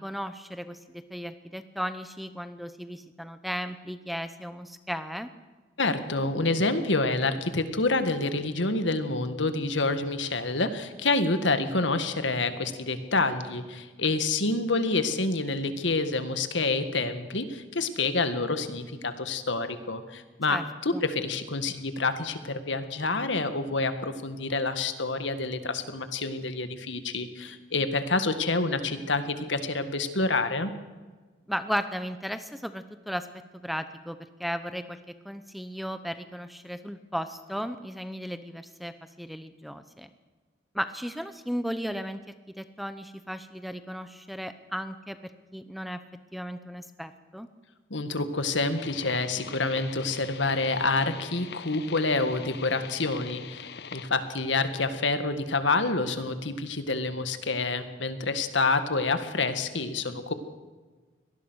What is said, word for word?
conoscere questi dettagli architettonici quando si visitano templi, chiese o moschee? Certo, un esempio è l'architettura delle religioni del mondo di Georges Michel, che aiuta a riconoscere questi dettagli, e simboli e segni nelle chiese, moschee e templi che spiega il loro significato storico. Ma tu Certo. preferisci consigli pratici per viaggiare o vuoi approfondire la storia delle trasformazioni degli edifici? E per caso c'è una città che ti piacerebbe esplorare? Ma guarda, mi interessa soprattutto l'aspetto pratico perché vorrei qualche consiglio per riconoscere sul posto i segni delle diverse fasi religiose. Ma ci sono simboli o elementi architettonici facili da riconoscere anche per chi non è effettivamente un esperto? Un trucco semplice è sicuramente osservare archi, cupole o decorazioni. Infatti gli archi a ferro di cavallo sono tipici delle moschee, mentre statue e affreschi sono comuni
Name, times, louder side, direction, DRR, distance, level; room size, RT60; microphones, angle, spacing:
voice 1, 0.0-5.3 20.5-20.6 20.9-21.0 31.5-40.1 40.7-46.0 46.3-47.5, equal, ahead, 10 dB, 0.8 m, -35 dB
voice 2, 5.8-30.7 47.9-60.3, left 3 dB, 75° left, 10 dB, 1.8 m, -28 dB
sound 1, 48.8-54.1, left 6 dB, 60° left, 0.9 m, -43 dB
23.5 x 19.0 x 6.4 m, 1.3 s
head